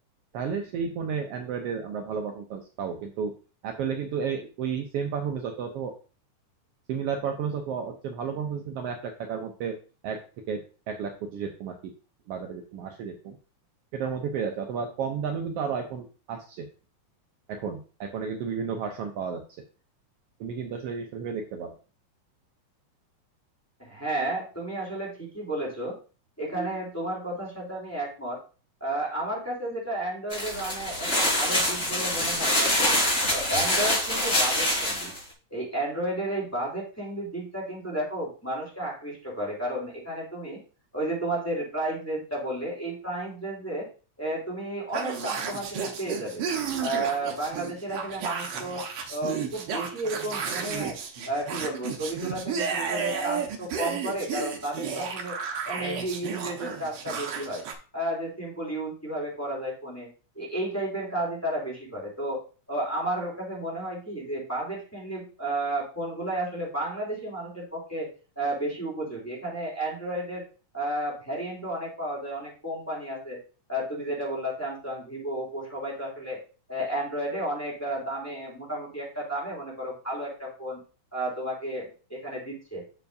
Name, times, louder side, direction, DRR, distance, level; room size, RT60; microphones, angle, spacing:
voice 1, 0.3-3.4 3.6-6.0 6.9-9.8 10.0-11.9 12.3-13.4 13.9-16.7 17.5-19.6 20.4-21.7, right 6 dB, 80° right, 4 dB, 1.3 m, -32 dB
voice 2, 23.8-26.0 26.4-28.4 28.8-33.0 33.3-35.1 35.5-40.6 40.9-43.9 44.2-46.4 46.8-48.8 49.1-51.0 51.2-55.4 55.6-57.6 57.9-60.1 60.3-62.4 62.7-68.1 68.3-70.4 70.7-73.4 73.7-76.4 76.7-80.8 81.1-82.8, right 1 dB, 5° left, -4 dB, 2.8 m, -32 dB
sound 1, 30.3-35.2, left 1 dB, 25° left, 4.3 m, -25 dB
sound 2, 44.9-57.7, right 6 dB, 60° right, 1.6 m, -32 dB
8.1 x 6.9 x 2.7 m, 0.36 s
omnidirectional pair, 3.6 m